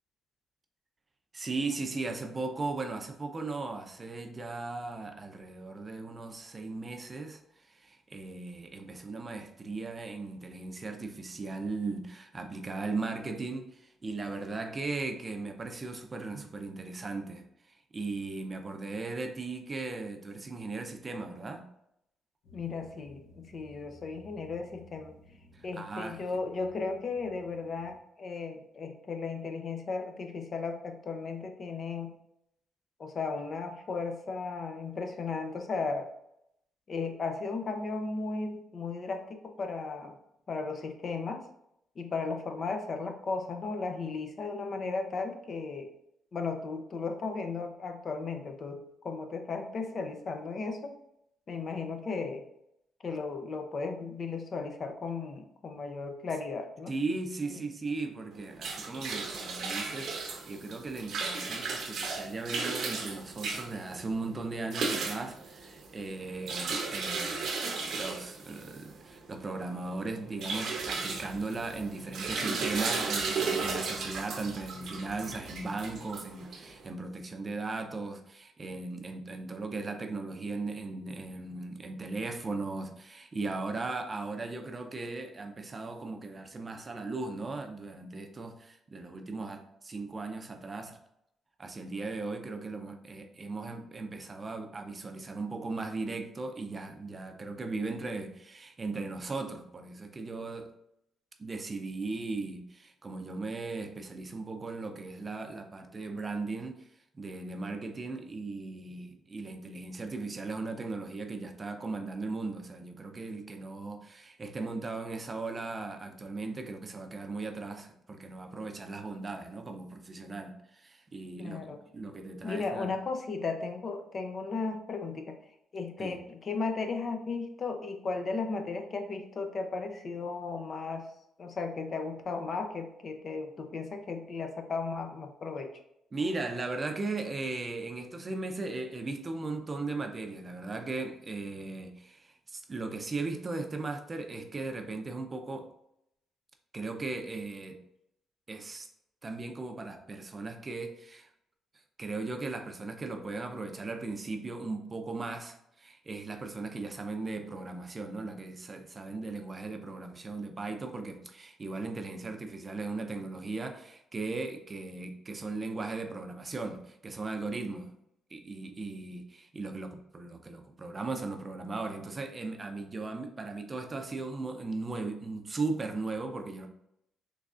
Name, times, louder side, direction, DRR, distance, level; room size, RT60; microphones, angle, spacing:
voice 1, 1.3-21.7 25.5-26.2 56.9-91.0 91.6-100.7 101.4-106.9 107.2-122.9 126.0-126.2 136.1-145.7 146.7-147.8 148.5-148.9 149.2-151.3 152.0-167.9 168.3-176.7, right 3 dB, 30° right, 5 dB, 0.5 m, -37 dB
sound 1, 22.4-28.0, left 1 dB, 65° left, 1.3 m, -57 dB
voice 2, 22.5-25.1 25.6-32.1 33.0-36.1 36.9-40.1 40.5-41.5 42.0-45.9 46.3-51.0 51.5-52.4 53.0-56.9 121.4-121.8 122.4-125.4 125.7-131.1 131.4-135.7, left 4 dB, 45° left, 5 dB, 0.5 m, -35 dB
sound 2, 58.3-76.8, right 4 dB, 65° right, 0.7 m, -35 dB
sound 3, 70.8-77.7, left 2 dB, 80° left, 0.7 m, -53 dB
3.6 x 3.2 x 2.4 m, 0.77 s
cardioid pair, 90°, 0 cm